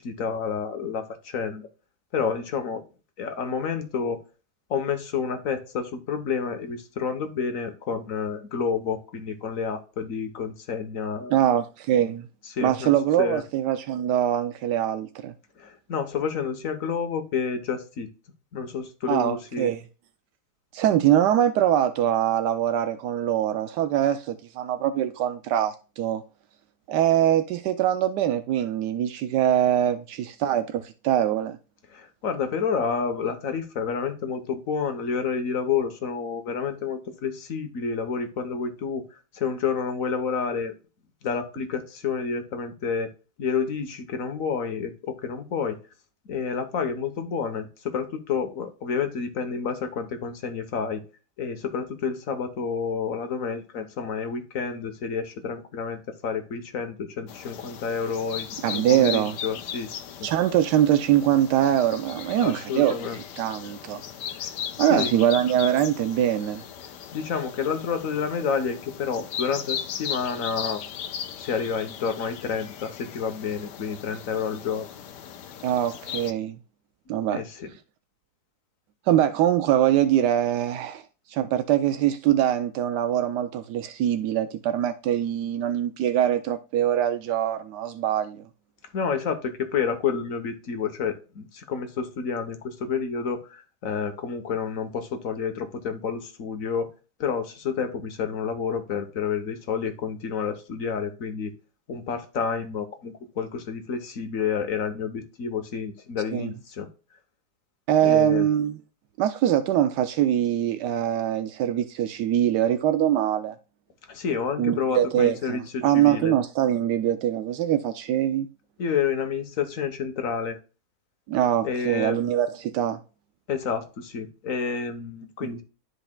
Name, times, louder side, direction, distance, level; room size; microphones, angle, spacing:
voice 1, 0.0-1.7 2.1-2.8 3.2-4.2 4.7-11.3 12.5-13.4 15.6-18.1 18.5-19.7 31.9-40.7 41.2-43.1 43.4-45.8 46.3-51.0 51.4-60.0 62.4-63.2 64.4-65.1 66.8-70.9 71.4-74.9 77.3-77.7 88.9-96.9 97.2-101.5 101.9-106.9 108.0-108.5 114.1-116.3 118.8-120.6 121.6-122.3 123.5-125.6, left 6 dB, 55° left, 1.3 m, -29 dB
voice 2, 11.3-12.3 12.6-15.3 19.1-19.8 20.7-26.2 26.9-31.6 58.6-59.4 60.2-63.0 63.4-64.0 64.8-66.6 75.6-76.6 77.1-77.4 79.1-81.0 81.3-88.4 106.3-106.5 107.9-108.8 109.2-113.6 114.6-118.5 121.3-123.0 125.4-125.5, right 11 dB, 80° right, 1.2 m, -23 dB
sound 1, 57.3-76.3, left 8 dB, 80° left, 1.4 m, -37 dB
12.5 x 4.8 x 2.2 m
omnidirectional pair, 1.8 m